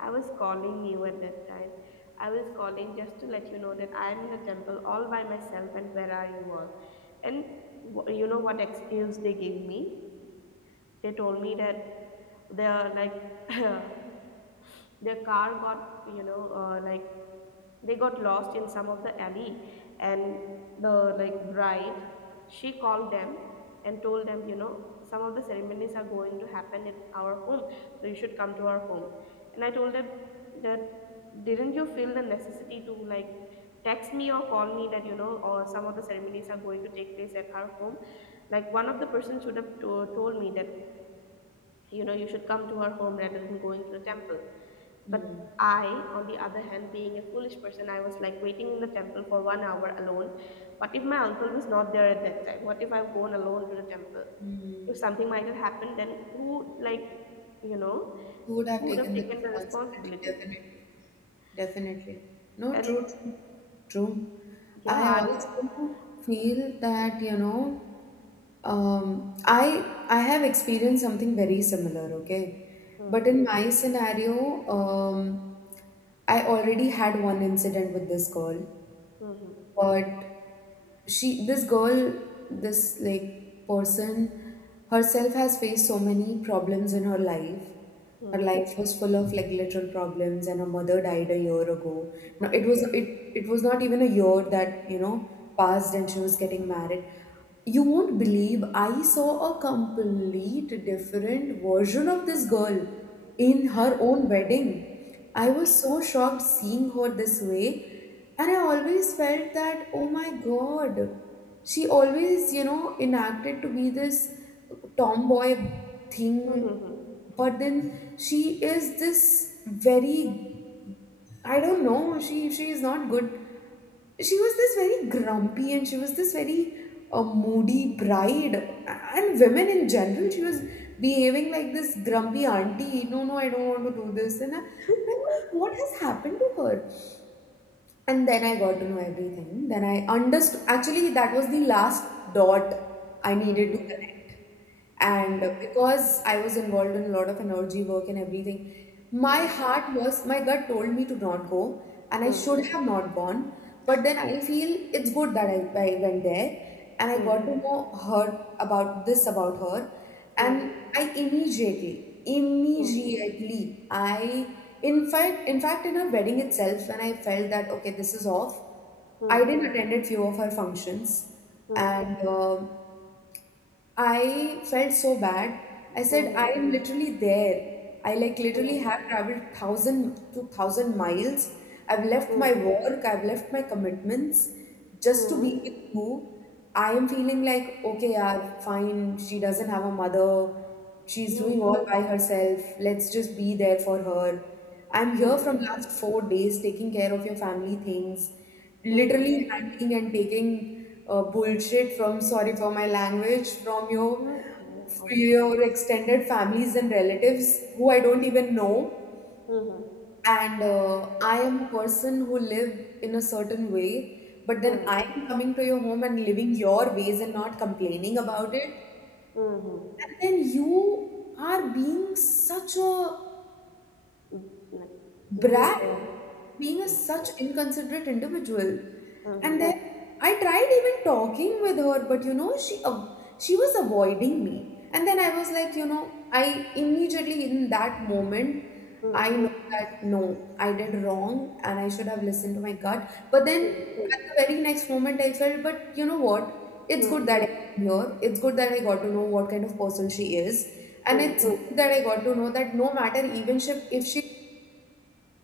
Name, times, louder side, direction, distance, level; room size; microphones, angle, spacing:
voice 1, 0.0-1.7 2.2-6.7 7.2-7.4 7.8-9.9 11.0-11.8 12.5-13.1 13.5-13.9 14.6-17.0 17.8-20.4 20.8-21.9 22.5-23.4 23.8-24.8 25.1-29.1 29.5-30.1 30.5-30.8 31.3-32.4 32.7-33.3 33.8-40.6 41.9-44.4 45.1-45.2 45.6-54.3 54.9-57.0 57.6-58.0 58.8-60.4 62.7-63.0 64.8-65.4 73.0-73.2 79.2-79.6 88.2-88.5 92.4-92.5 110.0-110.1 116.4-117.0 134.8-135.0 135.3-135.4 143.4-143.8 145.1-145.4 149.3-149.7 152.2-152.5 157.1-157.4 160.4-160.6 162.7-163.0 169.2-169.5 171.7-172.0 176.1-176.5 178.5-178.8 182.3-182.5 185.1-185.5 191.3-191.6 195.2-195.5 198.9-199.3 204.2-205.2 209.5-209.9 211.1-211.2 214.6-214.9 219.3-219.9 224.3-224.9 225.4-226.1 226.8-227.0 229.2-229.6 239.0-239.2 243.6-243.8 247.0-247.3 251.1-251.4, left 4 dB, 85° left, 1.1 m, -30 dB
voice 2, 54.4-54.9 58.5-59.2 59.5-59.7 60.2-60.6 61.6-62.2 62.6-63.1 63.9-64.3 64.9-66.0 66.3-67.8 68.6-72.6 73.1-75.4 76.3-78.7 79.8-80.2 81.1-82.2 82.5-83.3 83.7-84.5 84.9-87.6 88.3-95.3 95.6-97.1 97.7-102.9 103.4-104.8 105.3-107.8 108.4-111.2 111.7-114.3 114.7-115.8 116.1-116.7 117.4-120.5 120.9-121.0 121.4-123.4 124.2-134.7 135.1-137.2 138.1-142.8 143.2-144.0 145.0-148.8 149.1-151.8 152.1-153.5 153.9-156.6 157.0-164.5 164.8-168.6 169.3-171.2 171.7-172.7 174.0-175.6 175.9-177.7 178.0-184.4 185.0-185.6 185.9-186.3 186.7-190.6 191.1-194.5 194.9-198.3 198.8-200.7 201.1-204.2 205.1-208.9 210.2-214.1 214.5-218.8 220.0-221.1 221.4-223.2 225.3-225.8 226.6-228.9 229.4-229.7 230.2-233.1 233.4-238.6 239.1-246.5 246.9-247.5 247.8-254.2, left 2 dB, 15° left, 0.4 m, -25 dB
29.5 x 13.0 x 8.8 m
head